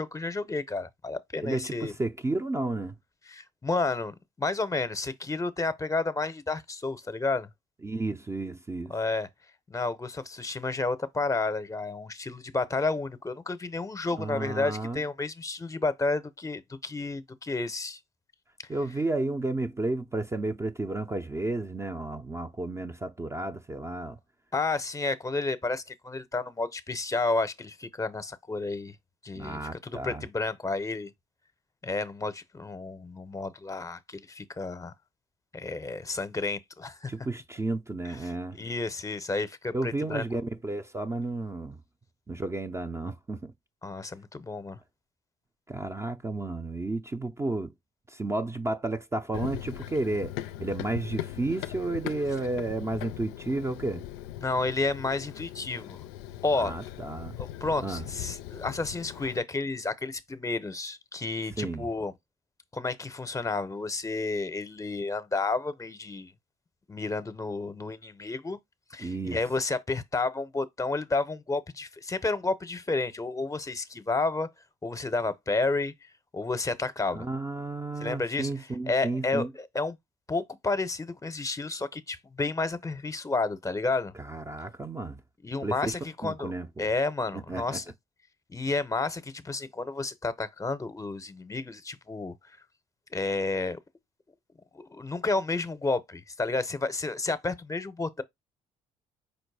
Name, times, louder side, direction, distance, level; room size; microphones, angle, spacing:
voice 1, 0.0-1.9 3.3-7.5 8.9-9.3 9.7-18.0 24.5-29.0 29.2-31.1 31.8-34.9 35.5-37.1 38.0-40.2 43.8-44.8 54.4-56.0 56.4-56.7 57.4-62.1 62.7-66.3 66.9-68.6 68.9-74.5 74.8-77.3 78.0-80.0 80.3-84.1 85.4-86.5 86.8-87.9 88.5-92.3 93.1-93.8 94.7-98.2, left 3 dB, 20° left, 0.7 m, -31 dB
voice 2, 1.4-2.9 7.8-8.9 14.2-15.0 18.7-24.2 29.3-30.2 37.1-38.6 39.7-41.8 42.3-43.5 45.7-47.7 48.1-50.3 50.6-54.0 56.6-57.3 57.8-58.0 61.6-61.9 69.0-69.4 77.1-79.5 84.2-85.2 85.6-86.8 87.5-87.8, right 2 dB, 20° right, 0.5 m, -32 dB
Run, 49.3-59.4, left 13 dB, 90° left, 0.4 m, -40 dB
5.2 x 2.1 x 4.7 m
supercardioid pair, 70°, 16 cm